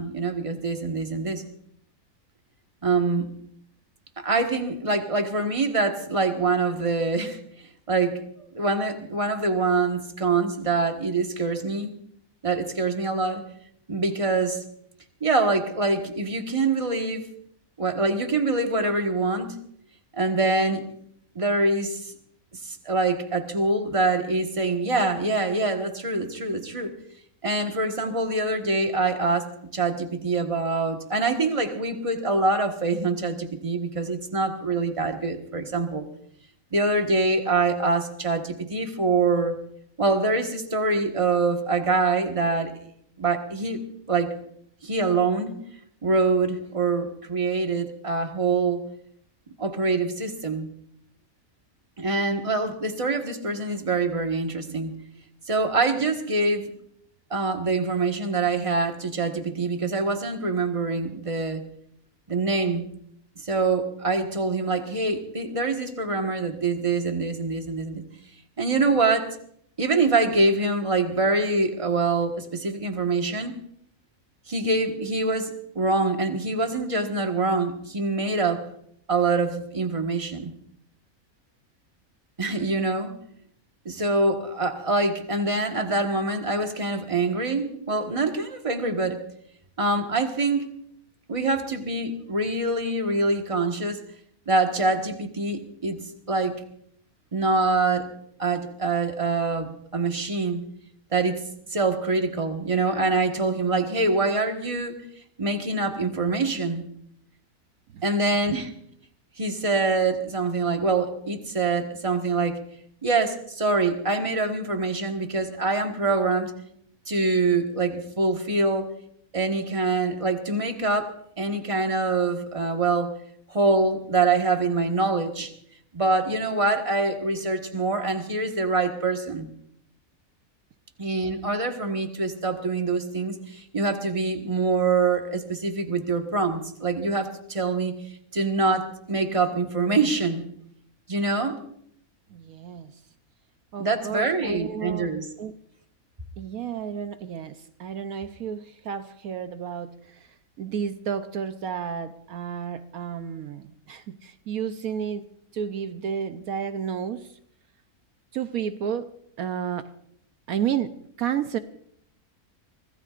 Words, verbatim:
you know, because this and this and this. Um, I think like like for me that's like one of the like one of, one of the ones cons that it scares me, that it scares me a lot, because yeah, like like if you can believe what like you can believe whatever you want, and then there is like a tool that is saying yeah yeah yeah that's true that's true that's true. And for example, the other day I asked ChatGPT about, and I think like we put a lot of faith on ChatGPT because it's not really that good. For example, the other day I asked ChatGPT for, well, there is a story of a guy that, but he like he alone wrote or created a whole operative system. And well, the story of this person is very, very interesting. So I just gave uh, the information that I had to ChatGPT because I wasn't remembering the the name. So I told him like, hey, th- there is this programmer that did this and this and this and this and this. And you know what? Even if I gave him like very uh, well specific information, he gave he was wrong, and he wasn't just not wrong. He made up a lot of information. you know. So uh, like, and then at that moment I was kind of angry, well, not kind of angry, but um, I think we have to be really really conscious that ChatGPT, it's like not a, a, a, a machine, that it's self-critical, you know. And I told him like, hey, why are you making up information? And then he said something like, well, it said something like, yes, sorry, I made up information because I am programmed to like fulfill any kind, like to make up any kind of, uh, well, hole that I have in my knowledge. But you know what? I researched more, and here is the right person. In order for me to stop doing those things, you have to be more specific with your prompts. Like you have to tell me to not make up information, you know? Yes, of That's course. I very don't know. dangerous. I- Yeah, I don't know. Yes, I don't know if you have heard about these doctors that are um, using it to give the diagnose to people. Uh, I mean, cancer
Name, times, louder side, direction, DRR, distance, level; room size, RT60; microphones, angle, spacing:
voice 1, 0.0-1.4 2.8-3.3 4.2-7.4 7.9-11.9 12.4-13.4 13.9-14.6 15.2-17.3 17.8-19.6 20.1-20.9 21.3-22.1 22.6-26.9 27.4-36.1 36.7-39.6 40.0-42.7 43.2-43.8 44.1-44.3 44.8-45.6 46.0-48.8 49.6-50.7 52.0-54.9 55.5-56.7 57.3-61.6 62.3-62.9 63.4-68.0 68.6-69.4 69.8-73.5 74.5-78.6 79.1-80.5 82.4-83.2 83.8-89.2 89.8-90.7 91.3-94.0 94.5-96.0 96.3-96.6 97.3-98.1 98.4-100.6 101.1-101.4 101.7-105.0 105.4-106.8 108.0-108.7 109.4-112.6 113.0-116.5 117.1-118.9 119.3-123.1 123.5-125.5 125.9-129.5 131.0-138.0 138.3-140.4 141.1-141.6 143.8-145.3, right 3 dB, 25° right, 4 dB, 1.5 m, -25 dB
voice 2, 142.3-143.0 143.7-145.1 145.4-145.5 146.4-150.3 150.6-155.3 155.5-157.3 158.3-159.1 159.4-159.9 160.5-161.6, right 8 dB, 75° right, 9 dB, 1.2 m, -31 dB
25.0 x 17.5 x 2.5 m, 0.68 s
omnidirectional pair, 1.5 m